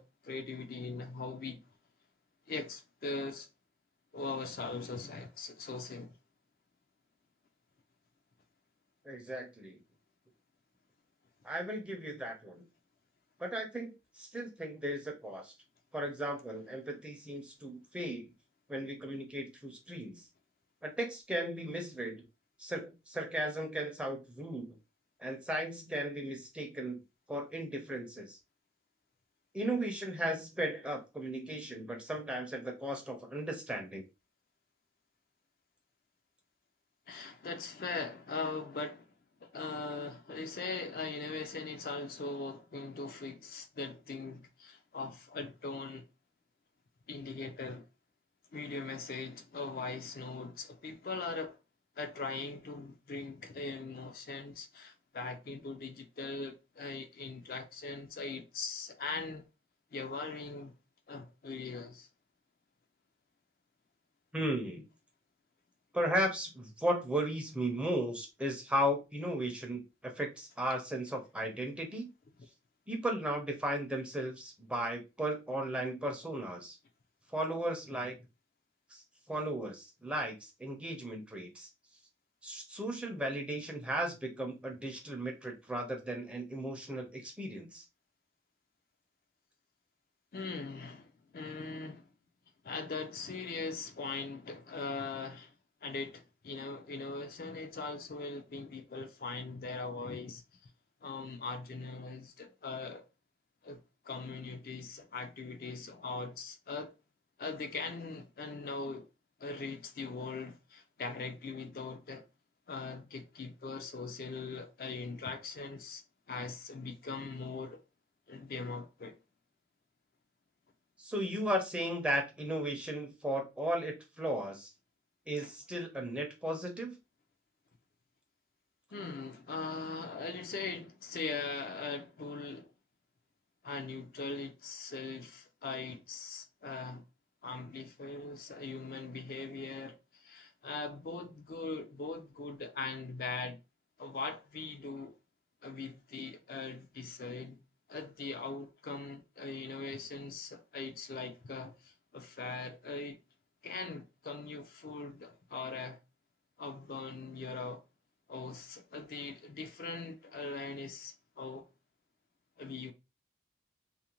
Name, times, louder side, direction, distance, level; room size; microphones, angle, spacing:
voice 1, 0.0-1.6 2.5-3.5 4.1-6.2 37.1-39.1 39.4-46.1 47.1-47.9 48.5-51.6 52.0-59.5 59.9-60.7 61.1-62.1 90.3-92.1 92.6-95.5 95.8-100.7 101.0-103.1 103.6-106.9 107.4-109.1 109.4-112.2 112.7-117.8 118.3-119.2 125.4-125.5 128.9-132.7 133.6-137.0 137.4-143.6 144.0-145.1 145.6-147.6 147.9-153.2 153.6-156.0 156.6-157.8 158.3-161.7 162.6-162.9, left 4 dB, 55° left, 0.4 m, -41 dB
voice 2, 9.0-9.8 11.4-12.6 13.4-15.5 15.9-18.3 18.7-20.2 20.8-22.2 22.6-24.7 25.2-27.0 27.3-28.4 29.5-34.0 64.3-64.8 65.9-72.1 72.9-76.8 77.3-78.2 78.9-81.7 82.4-87.8 121.0-124.7 125.3-127.0, right 1 dB, 5° right, 0.5 m, -36 dB
2.5 x 2.1 x 2.8 m
head